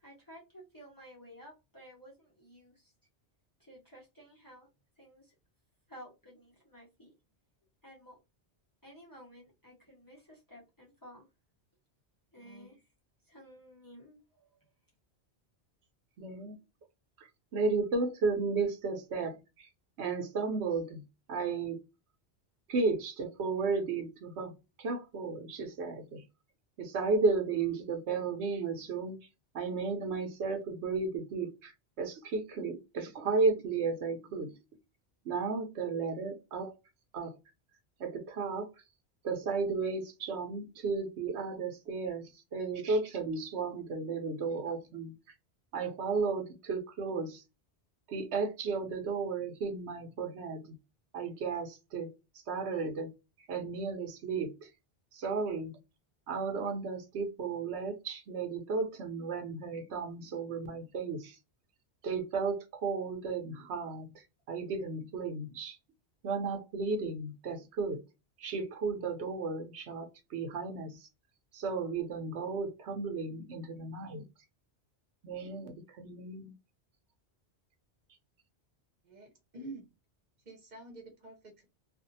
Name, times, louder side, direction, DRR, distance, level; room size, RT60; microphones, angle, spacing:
voice 1, 0.0-2.9 3.6-4.7 5.0-5.3 5.9-7.1 7.8-8.2 8.8-11.2 12.3-12.8 13.2-14.5, equal, 20° left, -3 dB, 0.6 m, -54 dB
voice 2, 16.2-16.6 17.2-17.3 17.5-19.7 20.0-21.0 21.3-21.8 22.7-24.5 24.8-26.2 26.8-29.2 29.5-31.7 32.0-34.5 35.3-36.7 37.1-37.4 38.0-38.7 39.2-45.1 45.7-47.4 48.1-50.8 51.1-52.1 52.5-53.1 53.5-54.7 55.1-55.7 56.3-61.4 62.0-65.8 66.2-68.0 68.4-71.1 71.5-74.2 75.2-76.5, right 4 dB, 75° right, 5 dB, 0.9 m, -34 dB
voice 3, 79.0-79.9 80.5-81.6, right 2 dB, 45° right, 2 dB, 0.9 m, -47 dB
2.5 x 2.4 x 2.6 m, 0.26 s
omnidirectional pair, 1.1 m